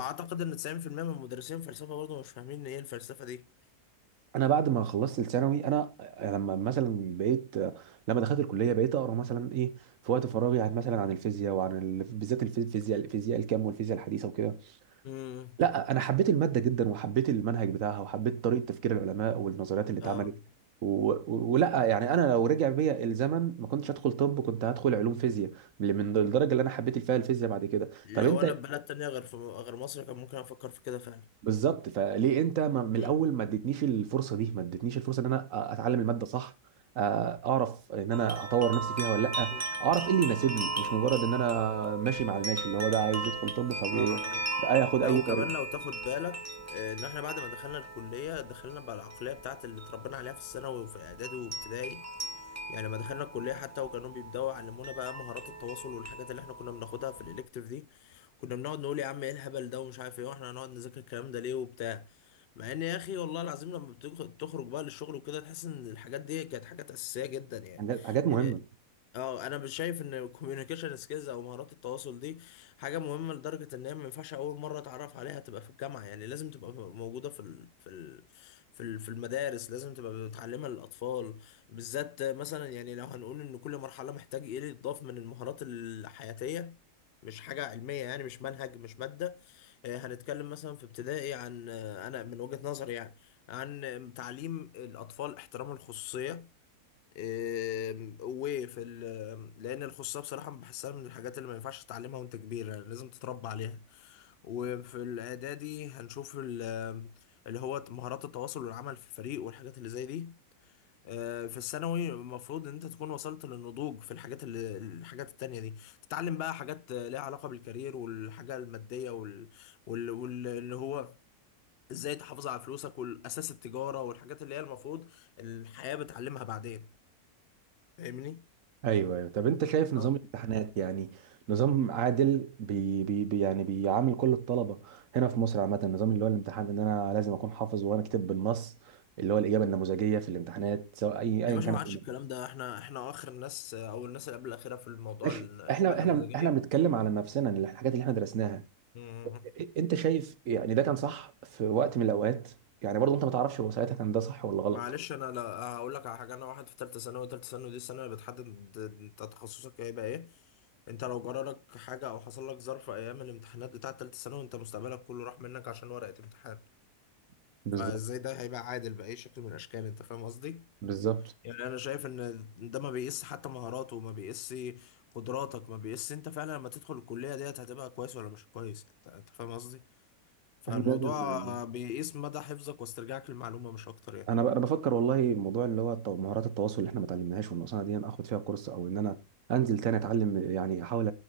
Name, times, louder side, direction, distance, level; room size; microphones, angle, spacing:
voice 1, 0.0-3.4 15.0-15.6 20.0-20.4 28.0-31.3 33.0-33.3 39.5-39.6 43.9-44.4 45.0-52.1 52.7-68.5 69.1-86.8 87.2-96.5 97.1-107.1 107.5-110.3 111.0-121.2 121.9-126.9 128.0-128.4 130.0-130.1 141.4-146.5 148.9-149.4 154.7-160.3 160.9-166.6 167.8-170.6 171.4-179.8 180.6-184.3, left 10 dB, 65° left, 0.6 m, -39 dB
voice 2, 4.3-9.8 10.0-14.6 15.6-20.3 20.8-28.5 31.4-36.5 37.0-44.2 44.6-45.5 67.8-68.6 128.8-131.1 131.5-138.7 139.2-142.0 145.2-148.6 149.6-152.5 152.8-154.8 167.7-167.9 170.8-171.3 180.7-181.5 184.3-189.2 189.5-191.1, right 9 dB, 60° right, 1.2 m, -29 dB
sound 1, 38.1-57.4, right 2 dB, 10° right, 0.9 m, -38 dB
9.5 x 9.2 x 4.2 m
omnidirectional pair, 1.7 m